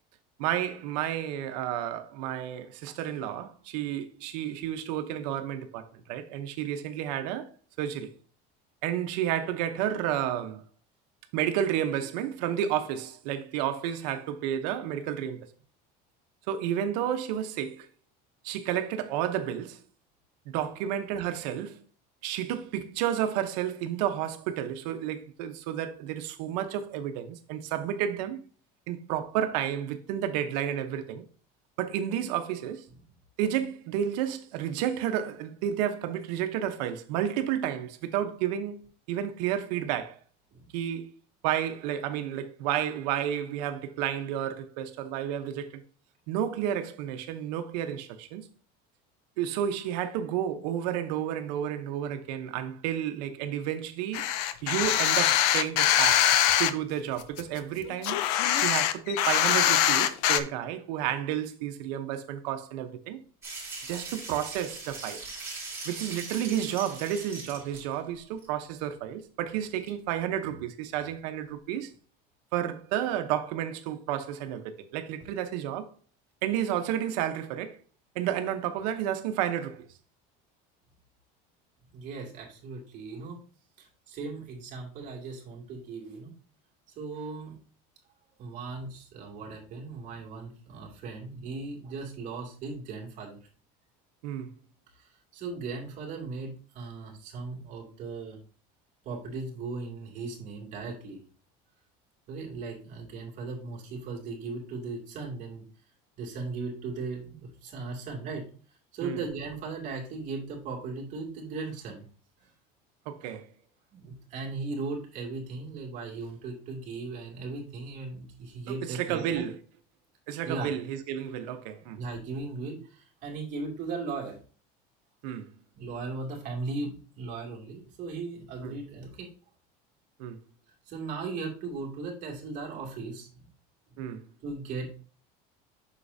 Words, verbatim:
My my uh, my sister-in-law, she she she used to work in a government department, right? And she recently had a surgery, and she had to get her um, medical reimbursement from the office. Like the office had to pay the medical reimbursement. So even though she was sick, she collected all the bills, documented herself. She took pictures of herself in the hospital, so like th- so that there is so much of evidence, and submitted them in proper time within the deadline and everything. But in these offices, they just they'll just reject her. They, they have completely rejected her files multiple times without giving even clear feedback. Ki why, like I mean, like why why we have declined your request, or why we have rejected. No clear explanation, no clear instructions. So she had to go over and over and over and over again until, like, and eventually you end up paying the tax to do their job, because every time she has to pay five hundred rupees to a guy who handles these reimbursement costs and everything, just to process the files, which is literally his job. That is his job. His job is to process the files, but he's taking five hundred rupees. He's charging five hundred rupees for the documents to process and everything. Like, literally, that's his job. And he's also getting salary for it. And, and on top of that, he's asking five hundred rupees. Yes, absolutely. You know, same example I just want to give, you know. So once uh, what happened, my one uh, friend, he just lost his grandfather. Hmm. So grandfather made uh, some of the properties go in his name directly. Okay, like uh, grandfather mostly first they give it to the son, then the son give it to the uh, son, right? So the Hmm. grandfather directly gave the property to the grandson, Okay. and he wrote everything like why he wanted to give and everything, and he So gave it's that like a letter. will. It's like a Yeah, will. He's giving will. Okay. Hmm. yeah, giving will, and he gave it to the lawyer. Hmm. Lawyer was the family lawyer only, so he Hmm. agreed. Okay, Hmm. so now you have to go to the Tehsildar office Hmm. to get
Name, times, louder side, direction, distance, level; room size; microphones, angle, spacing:
voice 1, 0.4-7.5 7.8-8.1 8.8-10.6 11.3-15.5 16.5-17.9 18.4-19.8 20.5-21.8 22.2-28.4 28.9-31.2 31.8-32.9 33.4-40.2 40.7-41.1 41.4-45.8 46.3-48.5 49.4-54.3 54.6-58.2 58.5-63.2 63.9-65.2 65.8-71.9 72.5-75.9 76.4-77.8 78.1-79.8 94.2-94.5 109.0-109.2 113.1-113.5 118.7-119.5 120.3-122.0 125.2-125.5 128.6-128.8 130.2-130.4 134.0-134.2, right 10 dB, 90° right, 0.9 m, -31 dB
sound 1, 54.1-56.7 57.2-60.4, left 11 dB, 90° left, 0.7 m, -23 dB
sound 2, 63.4-67.9 68.4-68.5 69.6-69.7 69.9-70.0, right 3 dB, 10° right, 2.8 m, -40 dB
voice 2, 81.9-83.4 83.8-86.3 87.0-87.6 88.4-93.4 94.9-98.4 99.0-101.2 102.3-105.6 106.2-108.5 108.9-112.0 113.2-113.4 113.9-119.4 120.4-120.7 122.0-124.4 125.7-129.3 130.9-133.4 133.9-134.0 134.4-135.0, right 3 dB, 40° right, 2.4 m, -37 dB
8.1 x 6.2 x 2.7 m
cardioid pair, 165°, 20 cm